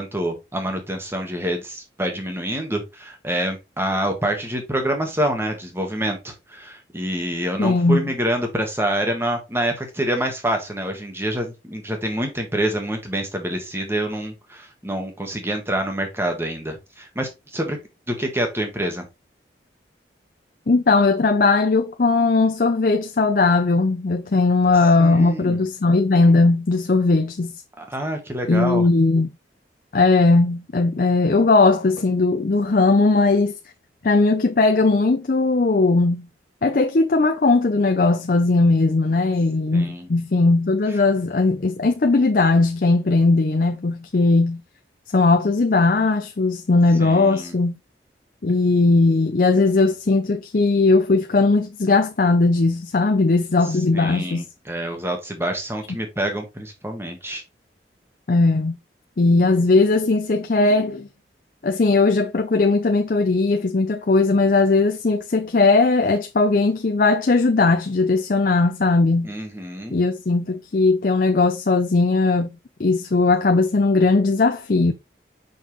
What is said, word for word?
a manutenção de redes vai diminuindo, é a, a parte de programação, né, desenvolvimento. E eu não Sim. fui migrando para essa área na, na época que seria mais fácil, né? Hoje em dia já, já tem muita empresa muito bem estabelecida e eu não, não consegui entrar no mercado ainda. Mas sobre do que, que é a tua empresa? Então, eu trabalho com sorvete saudável. Eu tenho uma, uma Sim. produção e venda de sorvetes. Ah, que legal. E é, é- é, eu gosto assim do, do ramo, mas para mim o que pega muito é ter que tomar conta do negócio sozinha mesmo, né? E, Sim. enfim, todas as a, a instabilidade que é empreender, né? Porque são altos e baixos no Sim. negócio. E, e às vezes eu sinto que eu fui ficando muito desgastada disso, sabe? Desses altos e Sim. baixos. É, os altos e baixos são o que me pegam principalmente. É. E às vezes, assim, você quer. Assim, eu já procurei muita mentoria, fiz muita coisa, mas às vezes, assim, o que você quer é, tipo, alguém que vai te ajudar, te direcionar, sabe? Uhum. E eu sinto que ter um negócio sozinha, isso acaba sendo um grande desafio.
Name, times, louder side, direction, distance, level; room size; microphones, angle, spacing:
voice 1, 0.0-17.8 18.1-19.1 25.0-25.6 27.8-28.9 39.7-40.1 47.0-47.6 53.9-57.4 69.2-70.0, right 1 dB, 15° right, 1.4 m, -26 dB
voice 2, 7.6-8.0 20.7-27.5 28.5-29.3 29.9-33.5 34.0-36.3 36.6-44.6 45.1-47.7 48.4-54.5 58.3-58.8 59.2-61.1 61.6-69.3 69.9-72.5 72.8-74.9, left 3 dB, 50° left, 0.5 m, -18 dB
5.7 x 5.5 x 3.1 m
head